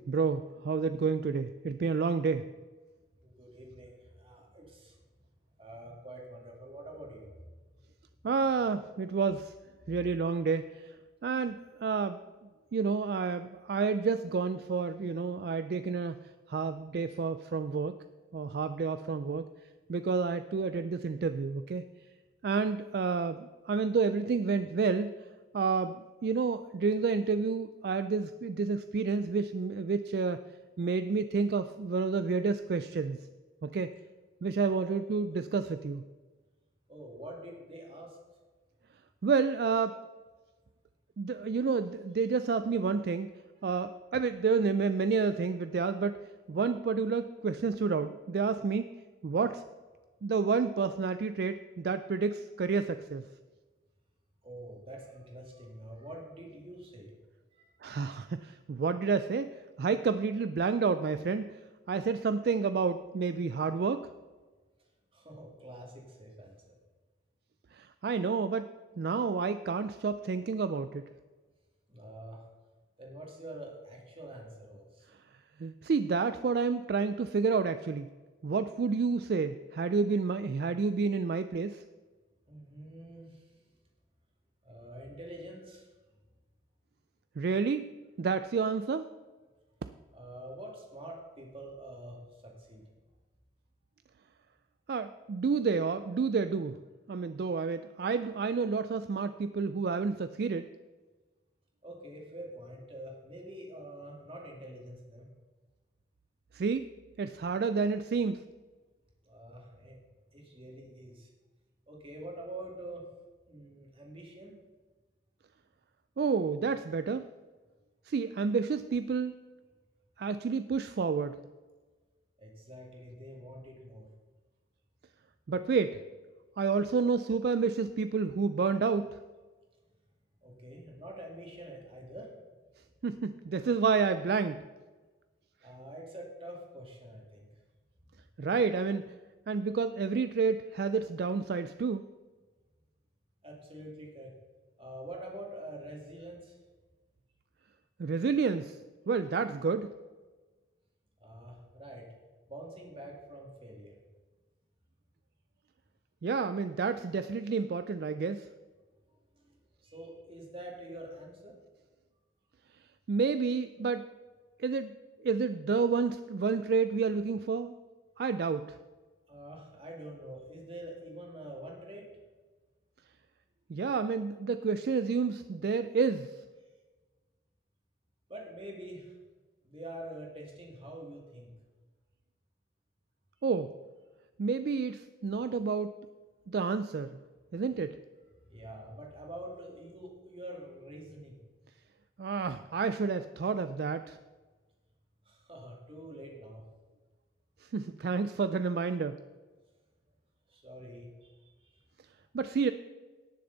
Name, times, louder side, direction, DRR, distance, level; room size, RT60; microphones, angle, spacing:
voice 1, 0.1-2.5 8.2-9.5 9.9-10.9 11.2-12.2 12.7-16.2 16.5-17.9 18.3-19.5 19.9-21.8 22.4-25.1 25.5-26.0 26.2-30.4 30.8-33.2 33.6-33.9 34.4-36.0 39.2-39.9 41.2-43.3 43.6-46.2 46.5-48.9 49.2-49.6 50.2-53.2 57.8-61.5 61.9-64.1 67.7-68.7 69.0-71.1 75.6-78.1 78.4-81.8 87.4-87.9 88.2-89.1 94.9-96.8 97.1-100.7 106.5-106.9 107.2-108.4 116.2-117.3 118.1-119.4 120.2-121.4 125.5-126.0 126.6-129.1 133.0-134.6 138.4-139.0 139.5-142.0 148.0-148.8 149.1-149.9 156.2-158.5 163.1-164.1 164.6-164.9 165.2-167.7 168.2-168.7 173.7-176.3 183.4-183.7 184.4-185.9 186.5-187.1 187.5-187.9 192.2-194.2 197.7-199.2 202.3-202.7, right 5 dB, 55° right, 11 dB, 0.3 m, -30 dB
voice 2, 3.2-4.9 5.6-7.3 9.8-10.0 34.8-35.0 36.9-38.2 43.6-43.7 54.4-57.1 57.5-57.7 58.4-58.5 65.1-66.6 71.9-72.4 73.0-75.1 82.5-83.4 84.6-85.9 90.1-92.8 101.8-105.3 109.2-110.0 110.3-111.3 111.9-113.1 113.5-114.5 122.4-124.1 130.4-132.3 135.6-137.5 143.4-144.3 144.8-146.5 151.2-152.0 152.5-154.0 159.8-161.5 169.3-172.1 178.3-179.1 179.6-181.5 188.5-191.4 195.3-196.6 200.5-201.8, right 1 dB, 30° right, 0 dB, 2.2 m, -46 dB
18.0 x 6.8 x 3.9 m, 1.3 s
head